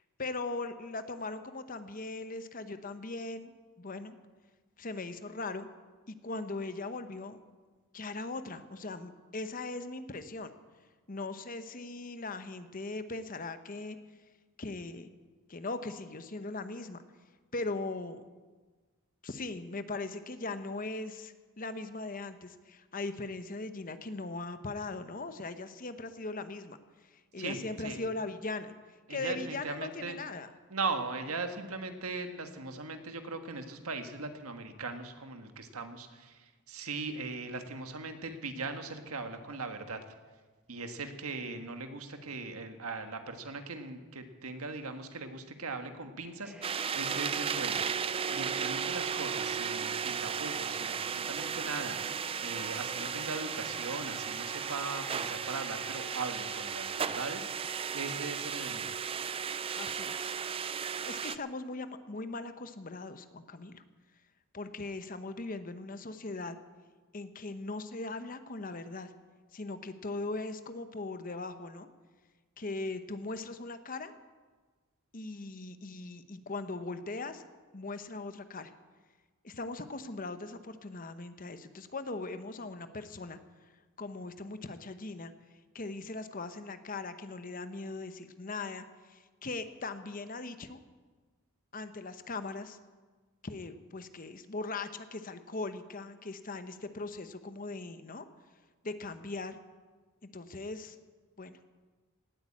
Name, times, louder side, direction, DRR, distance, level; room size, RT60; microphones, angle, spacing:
voice 1, 0.2-3.5 3.8-4.2 4.8-5.7 6.1-7.4 7.9-10.5 11.1-14.0 14.6-15.1 15.5-17.0 17.5-18.2 19.2-26.8 27.1-28.7 29.1-30.5 59.8-60.3 60.8-63.8 64.5-66.6 67.1-69.1 69.5-71.9 72.6-74.1 75.1-77.4 77.7-78.7 79.4-83.4 84.0-85.3 85.7-90.8 91.7-92.8 93.4-98.3 98.8-99.6 100.2-101.0 101.4-101.5, left 3 dB, 40° left, 10 dB, 0.9 m, -39 dB
voice 2, 29.1-30.2 30.7-36.3 36.7-40.0 40.7-47.8 48.3-52.0 52.4-57.5 57.9-58.9, right 3 dB, 85° right, 7 dB, 1.5 m, -39 dB
sound 1, 46.4-60.1, equal, 5° right, 2.6 m, -52 dB
sound 2, 46.6-61.4, right 7 dB, 25° right, 0.4 m, -35 dB
18.0 x 8.7 x 8.5 m, 1.4 s
head